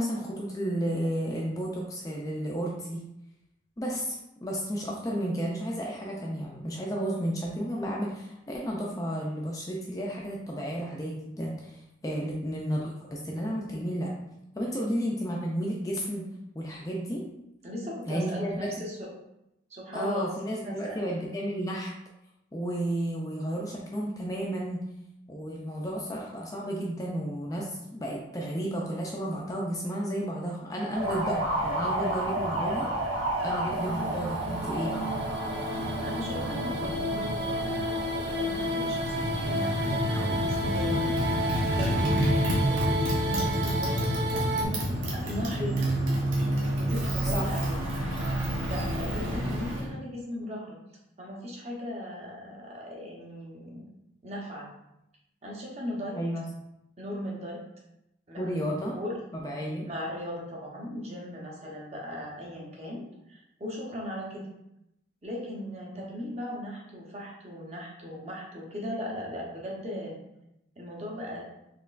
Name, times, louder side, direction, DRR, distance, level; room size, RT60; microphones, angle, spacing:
voice 1, 0.0-3.0 3.8-14.1 14.6-16.3 16.5-17.2 18.1-18.9 19.9-21.9 22.5-24.8 25.3-32.9 33.4-35.1 47.3-47.4 56.1-56.7 58.4-59.0 59.3-59.9, equal, 20° left, -2 dB, 0.4 m, -32 dB
voice 2, 17.6-19.0 19.7-20.3 20.6-21.0 35.5-35.7 36.0-41.2 41.7-44.8 45.1-45.9 46.8-47.8 48.6-50.8 51.2-53.8 54.2-54.7 55.4-56.2 57.0-57.6 58.3-58.6 58.9-59.1 59.8-63.0 63.3-64.5 65.2-70.2 70.8-71.5, equal, 35° right, -3 dB, 0.8 m, -38 dB
Motorcycle, 30.9-49.9, right 1 dB, 85° right, 1.0 m, -29 dB
sound 1, 33.7-44.7, equal, 55° right, 0.5 m, -31 dB
4.2 x 3.0 x 2.5 m, 0.85 s
head